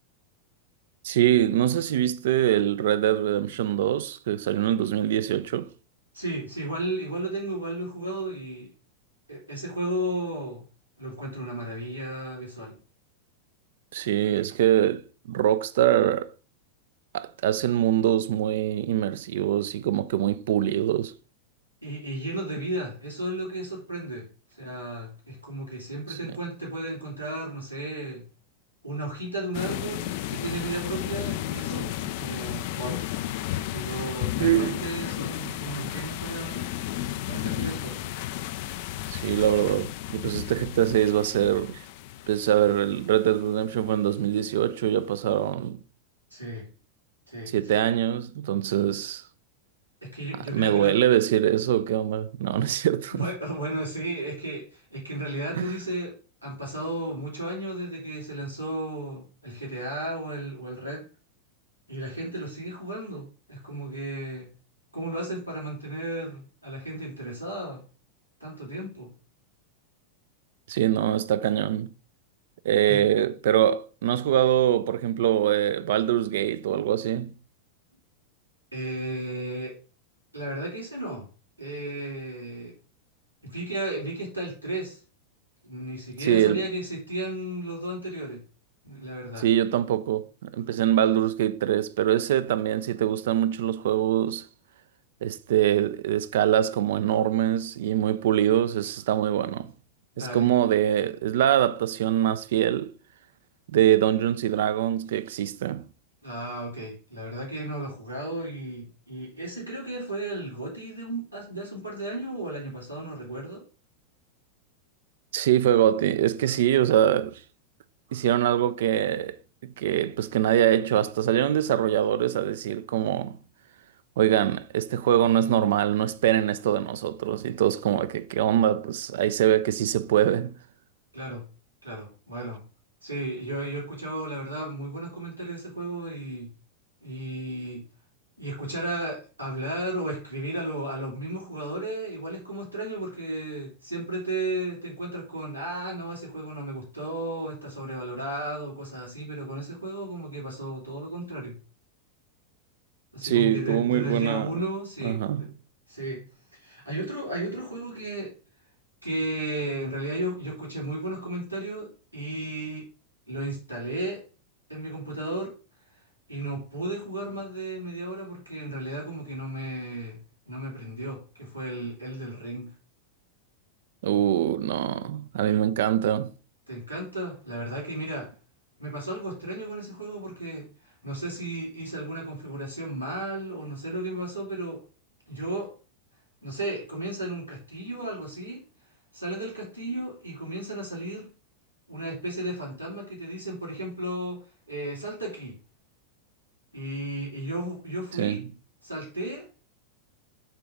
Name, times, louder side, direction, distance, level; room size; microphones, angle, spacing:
voice 1, 1.0-5.7 13.9-15.0 15.3-16.3 17.1-21.1 26.1-26.2 34.4-34.8 39.1-41.8 42.3-45.8 47.5-49.2 50.5-53.3 55.5-55.7 70.7-71.9 72.6-77.3 86.3-86.6 89.4-94.5 95.2-99.7 100.2-102.9 103.7-105.9 115.3-117.4 118.1-119.4 119.6-123.4 124.2-130.6 153.2-154.5 155.0-155.4 174.0-176.3 198.2-198.4, right 11 dB, 60° right, 0.4 m, -23 dB
voice 2, 6.1-8.7 9.3-10.6 11.0-12.8 21.8-24.3 24.5-28.2 28.8-33.0 33.5-36.7 37.3-38.0 46.3-46.7 47.3-47.7 50.0-51.0 53.1-61.0 61.9-64.5 64.9-67.8 68.4-69.1 72.9-73.0 78.7-79.8 80.3-81.3 81.6-82.7 83.4-85.0 85.6-88.4 88.8-89.5 100.1-100.5 106.2-113.6 131.1-131.4 131.8-132.6 133.0-136.5 137.0-137.8 138.4-151.6 153.1-155.5 155.9-156.3 156.5-158.3 159.0-162.9 163.3-164.2 164.7-165.5 166.3-170.2 170.5-172.7 176.7-178.3 178.8-184.8 185.3-185.7 186.4-188.6 189.1-191.3 191.9-195.6 196.7-198.4 198.8-199.5, right 1 dB, 90° right, 2.8 m, -34 dB
sound 1, 29.5-44.1, left 14 dB, 50° left, 0.4 m, -33 dB
7.3 x 3.9 x 4.9 m
figure-of-eight pair, 90°, 0 cm